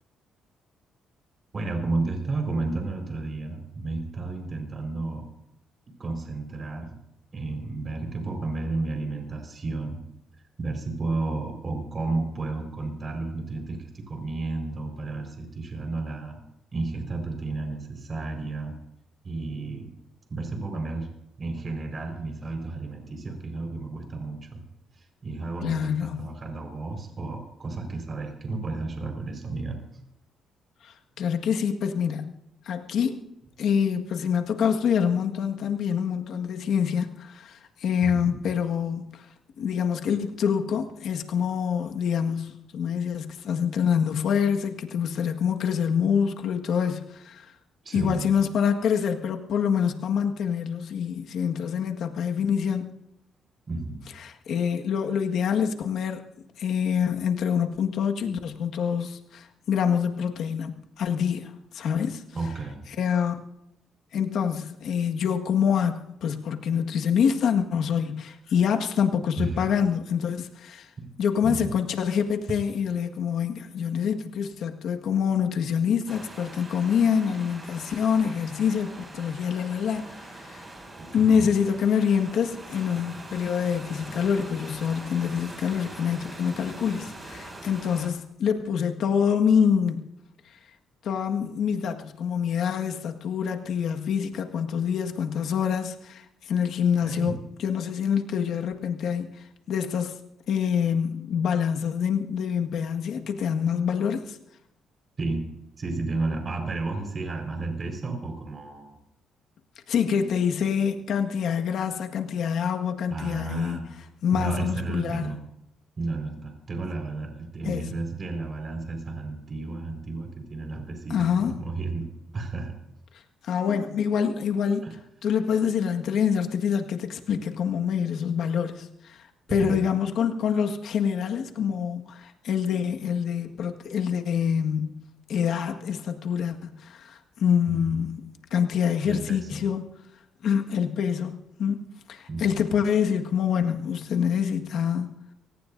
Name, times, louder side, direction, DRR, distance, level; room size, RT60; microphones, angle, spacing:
voice 1, 1.5-5.3 6.0-7.0 7.3-10.0 10.6-16.4 16.7-18.8 19.2-19.9 20.3-24.6 24.9-30.0 38.0-38.4 47.8-48.3 53.7-54.1 62.3-62.8 69.4-69.7 71.0-71.2 71.4-71.7 81.0-81.5 97.0-97.4 105.2-109.0 113.1-113.9 114.3-115.4 116.0-122.7 124.8-124.9 129.5-129.9 137.7-138.0 139.0-139.6 142.3-142.6, right 3 dB, 40° right, 4 dB, 4.7 m, -32 dB
voice 2, 25.6-26.3 30.8-32.3 32.6-33.2 33.6-39.3 39.6-47.5 47.9-52.9 54.2-56.2 56.6-62.2 63.0-63.4 64.1-70.9 71.2-80.7 81.1-90.1 91.0-100.2 100.5-104.4 109.9-113.8 114.2-115.3 117.6-117.9 121.1-121.6 123.4-124.9 125.2-135.0 135.3-139.9 140.4-145.1, left 7 dB, 70° left, 4 dB, 1.6 m, -26 dB
sound 1, 76.1-88.1, right 2 dB, 25° right, 6.4 m, -43 dB
25.0 x 18.0 x 2.7 m, 0.82 s
cardioid pair, 90°, 0 cm